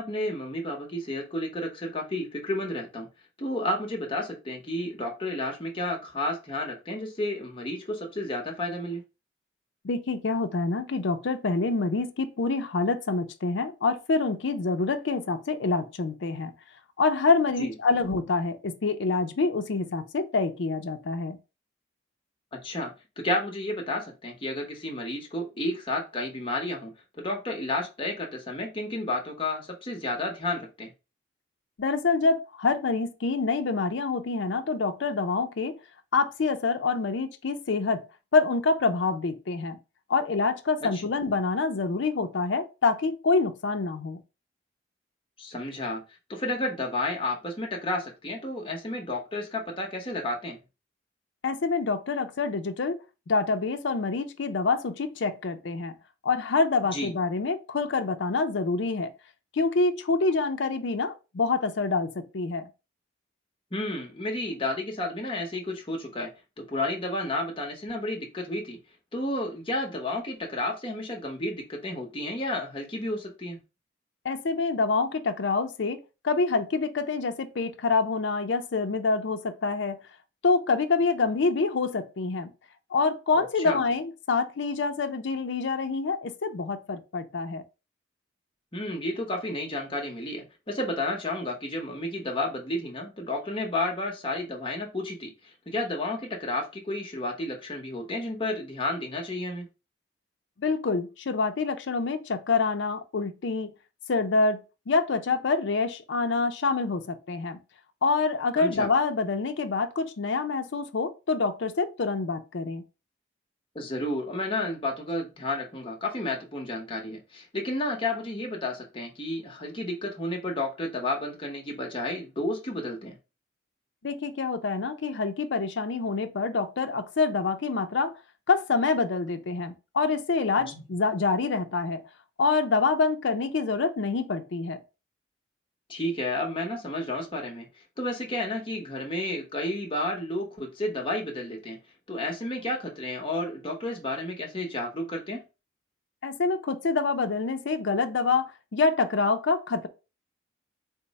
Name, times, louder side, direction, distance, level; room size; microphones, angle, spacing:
voice 1, 0.0-3.1 3.4-9.0 17.6-17.7 22.5-30.9 40.9-41.0 45.4-46.0 46.3-50.6 56.9-57.1 63.7-66.3 66.6-68.8 69.1-73.6 83.4-83.8 88.7-99.7 108.5-108.9 113.7-123.1 130.7-130.8 135.9-137.7 138.0-141.8 142.1-145.4, left 1 dB, 25° left, 0.8 m, -31 dB
voice 2, 9.8-16.5 17.0-21.4 31.8-35.8 36.1-38.0 38.3-39.8 40.1-44.2 51.4-53.0 53.3-55.9 56.2-59.1 59.5-62.7 74.2-76.0 76.2-80.0 80.4-82.5 82.9-87.6 100.6-103.7 104.1-104.6 104.9-107.6 108.0-112.8 124.0-128.1 128.5-132.0 132.4-134.8 146.2-149.9, left 4 dB, 75° left, 0.5 m, -26 dB
4.3 x 2.0 x 4.0 m
head